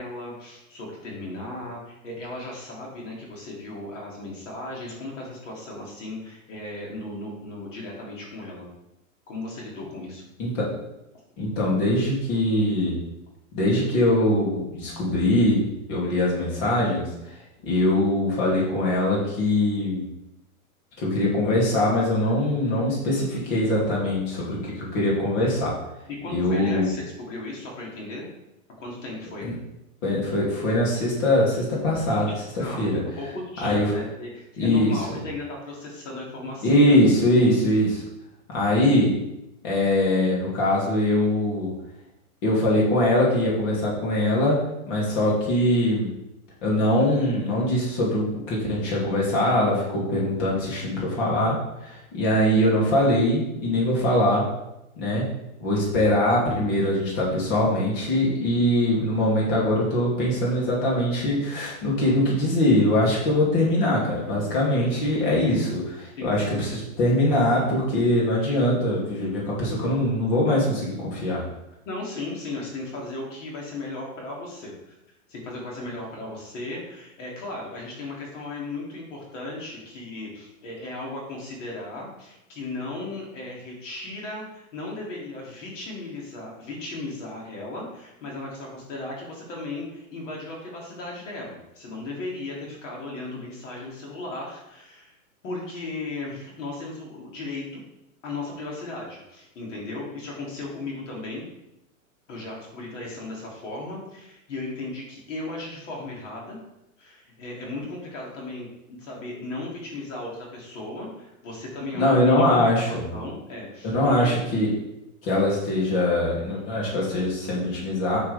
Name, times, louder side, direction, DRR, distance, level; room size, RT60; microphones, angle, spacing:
voice 1, 0.0-8.7 9.3-10.3 26.2-28.3 28.8-29.5 32.3-32.8 33.2-37.0 64.8-64.9 66.2-66.5 71.8-74.9 75.3-95.2 95.4-97.8 98.2-101.4 102.3-106.6 107.0-112.6 112.9-114.4, left 2 dB, 60° left, -2 dB, 3.1 m, -36 dB
voice 2, 11.4-13.0 13.5-15.6 15.9-20.0 21.0-25.7 26.3-26.9 29.4-29.5 30.0-33.0 33.6-33.9 34.6-35.0 36.6-38.0 38.5-39.1 39.6-41.7 42.4-44.6 44.9-46.1 46.6-54.4 55.0-55.2 55.6-71.4 111.9-113.0 113.8-114.7 115.2-118.2, left 1 dB, 40° left, -5 dB, 2.9 m, -22 dB
8.4 x 8.1 x 3.6 m, 0.88 s
hypercardioid pair, 160°, 43 cm